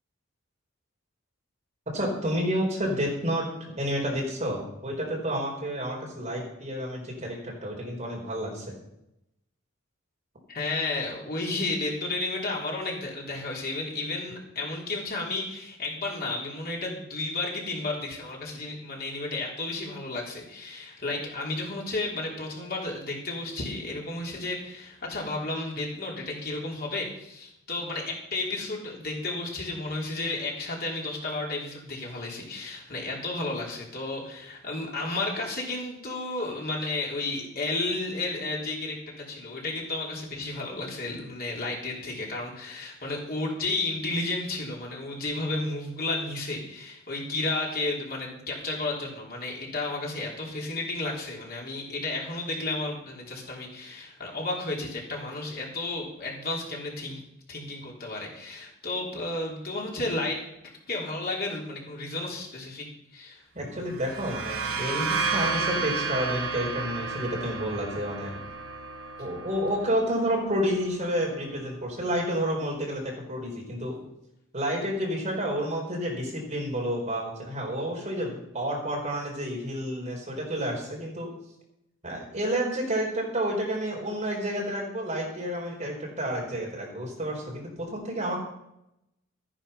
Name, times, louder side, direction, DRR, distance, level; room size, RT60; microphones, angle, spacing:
voice 1, 1.9-3.4 3.8-8.7 63.5-68.3 69.2-74.0 74.5-81.3 82.0-88.4, equal, 35° right, -1 dB, 4.4 m, -30 dB
voice 2, 10.5-57.2 57.5-60.5 60.9-62.9 63.1-63.4, left 2 dB, 45° left, -2 dB, 3.4 m, -32 dB
sound 1, 63.9-71.5, right 4 dB, 85° right, 3.4 m, -32 dB
13.5 x 10.0 x 5.6 m, 0.83 s
head